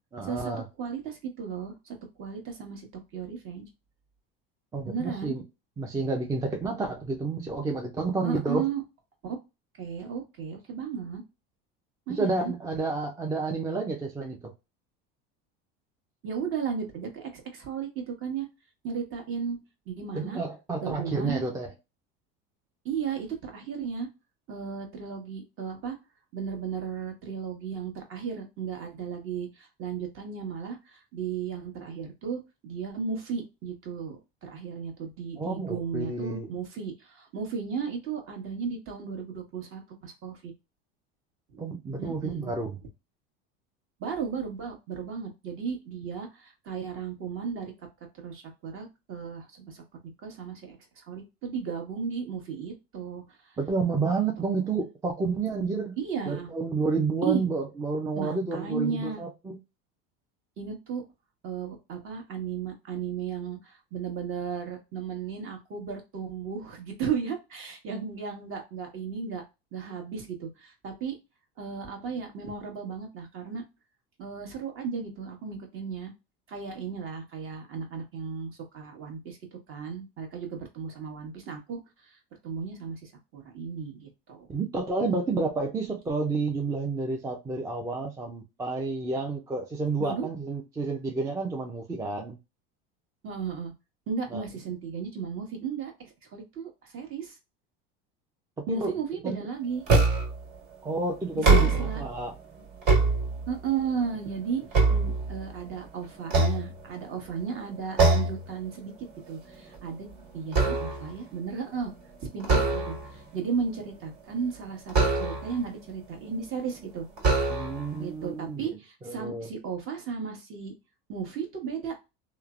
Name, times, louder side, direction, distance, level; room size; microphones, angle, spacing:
voice 1, 0.1-0.7 4.7-5.4 5.8-8.7 12.1-14.5 20.1-21.7 35.4-36.5 41.6-42.8 53.6-56.0 56.3-59.6 84.5-92.4 94.3-94.4 98.6-98.9 99.2-99.5 100.8-102.4 117.5-118.8 119.0-119.5, right 3 dB, 10° right, 0.4 m, -30 dB
voice 2, 0.8-2.9 3.1-3.7 4.8-5.3 8.2-8.8 9.2-9.4 9.8-11.2 12.1-12.5 16.2-18.5 18.8-19.6 19.9-20.4 20.8-21.5 22.8-24.1 24.5-26.0 26.3-40.5 42.0-42.5 44.0-47.9 48.2-49.8 50.2-53.6 56.0-56.5 57.2-57.4 58.2-59.2 60.6-61.0 61.4-69.4 69.7-71.1 71.6-73.6 74.2-76.1 76.5-84.5 90.0-90.3 93.2-93.7 94.1-97.4 98.7-99.8 101.3-102.0 103.5-108.9 109.3-110.1 110.3-111.9 112.2-117.1 118.0-120.7 121.1-121.9, right 6 dB, 45° right, 1.2 m, -35 dB
sound 1, 99.9-100.4 101.3-102.1 102.6-103.7 104.2-105.7 106.2-107.2 108.0-108.5 108.8-109.1 109.5-111.2 112.4-113.2 114.9-115.7 116.4-116.5 117.2-117.9, right 3 dB, 65° right, 1.6 m, -24 dB
3.1 x 2.0 x 2.4 m
supercardioid pair, 115°, 29 cm